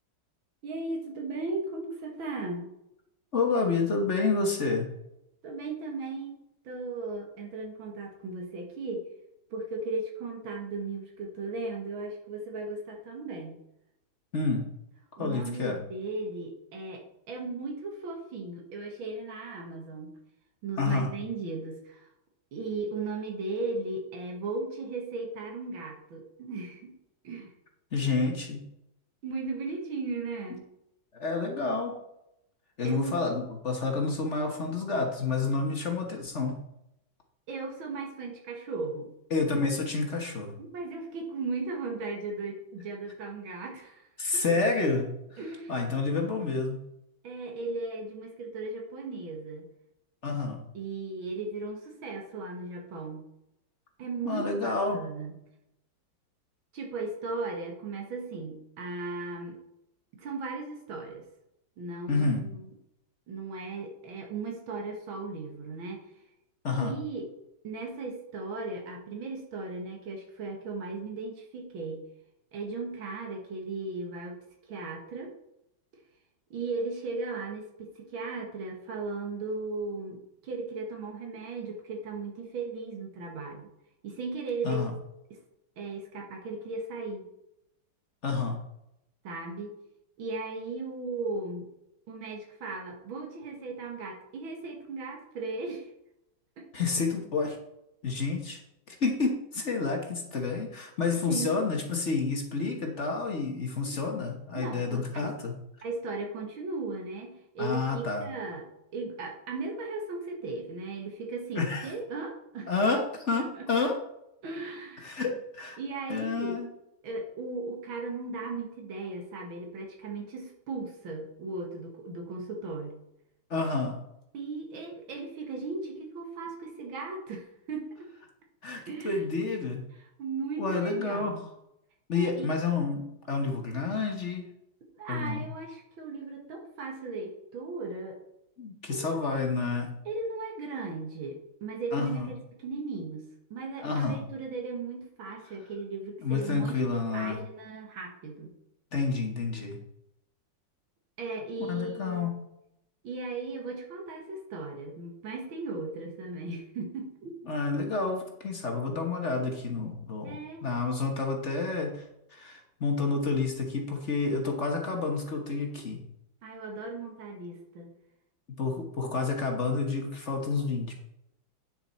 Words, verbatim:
E aí, tudo bem? Como que você tá? Ô, Babi, tudo bem e você? Tô bem também. Tô entrando em contato com você aqui porque eu queria te contar do livro que eu tô lendo. Eu acho que você vai gostar também. Hum, O qual livro que nome era? dele é, é muito fofinho. Eu achei ele na Amazon, nos mais Aham. vendidos. E o nome dele é Vou Te Receitar um Gato. Gente, Muito bonitinho, né? é legal. Eu não vou Esse- falar, posso falar que eu não sou o maior fã dos gatos, mas o nome me chamou atenção. eu sou mais fã de cachorro, Eu também sou time cachorro. mas eu fiquei com muita vontade de ado- de adotar um gato. Sério? Ah, então o livro é bom mesmo. É, ele é de uma escritora japonesa Aham. e ele virou um sucesso lá no Japão. É Ah, muito legal. bacana. Tipo, a história começa assim. A... São várias histórias. Uhum. Não, não é, é uma história só o livro, né? Aham. E nessa história, a primeira história, né, que eu acho que foi a que eu mais me identifiquei, é de um cara que ele vai ao psiquiatra. E ele chega lá nesse psiquiatra falando que ele queria tomar um remédio porque ele tá muito infeliz no trabalho. E sem querer ele deixa Aham. es- é, escapar que ele queria sair, Aham. sabe? E aí o, o médico fala: Vou te receitar um gato. E receita um gato pra ele. Receita pode. Gente, sei lá, que estranho. Mas Sim. funciona? Tipo assim, explica e tal, e, e funciona a Não, ideia do a, his- gato? a história continua, né? Ele Ah, tá. fica. i- A, a mesma reação que você teve, né? Ele fica assim: Que? Hã? Hã? Hã? Hã? E aí, Ah, eh, o, o cara não dá muita ideia, sabe? Ele praticamente expulsa o outro do, co- do consultório. aham. E ele, ele fica, gente, o que que eu faço com esse gato? Que doideira. Muito Ué, legal. legal. É, E- e, Mas é um, é um livro grande ou ah, não? eu acho que o livro é tão fácil de leitura. Que só vai, né? Ele não é grande, mas ele não é Aham, daqueles pequenininhos. Mas a, a aham. leitura dele é muito fácil, é aquele livro que É você lê muito um monte de tranquila, né? página rápido. Entendi, entendi. É, Ué, e, legal. e aí eu vou te contar essa história, mas tem outras também. Ah, legal. Quem sabe? Eu vou dar uma olhada aqui no, no- É, na Amazon. Eu tava até montando outra lista aqui, porque eu tô quase acabando os que eu tenho aqui. ah, eu adoro montar lista. Por, por quase acabando, eu digo que faltam uns vinte.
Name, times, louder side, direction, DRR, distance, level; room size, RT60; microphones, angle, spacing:
voice 1, 0.6-2.7 5.4-9.1 9.5-13.6 15.2-20.1 20.6-22.1 22.5-26.9 27.2-27.5 29.2-30.6 32.8-33.1 37.5-39.1 40.6-44.4 45.4-45.8 47.2-49.7 50.7-53.2 54.0-55.3 56.7-59.6 60.2-61.3 61.8-62.7 63.3-66.1 66.8-67.3 67.6-72.0 72.5-75.3 76.5-83.7 84.0-84.8 85.3-85.4 85.8-87.3 89.2-89.7 90.2-91.7 92.1-95.9 96.6-96.7 101.3-101.6 103.8-104.0 104.5-105.3 105.8-108.7 108.9-112.7 113.5-113.7 114.4-115.1 115.8-116.6 117.0-123.0 124.3-127.9 128.9-129.2 130.2-131.5 132.1-132.5 135.0-138.2 138.9-139.3 140.1-142.4 142.6-148.5 151.2-152.3 153.0-157.4 160.2-160.7 166.4-167.9, right 3 dB, 75° right, 2 dB, 2.3 m, -37 dB
voice 2, 3.3-4.9 14.3-14.7 15.2-15.8 20.8-21.1 27.9-28.6 31.1-31.9 32.8-36.6 39.3-40.5 44.2-45.4 45.7-46.8 50.2-50.6 54.2-55.0 62.1-62.5 66.6-66.9 84.6-84.9 88.2-88.6 96.7-97.6 98.0-98.6 98.9-105.5 107.6-108.3 111.5-111.9 112.7-114.0 115.0-115.8 116.1-116.7 123.5-124.0 128.6-129.8 130.6-131.4 132.1-134.5 135.1-135.4 138.6-139.9 141.9-142.3 143.8-144.2 146.2-147.4 148.9-149.8 151.6-152.3 157.5-166.0 168.6-170.9, left 4 dB, 40° left, 2 dB, 1.3 m, -29 dB
9.6 x 6.8 x 4.3 m, 0.83 s
omnidirectional pair, 2.2 m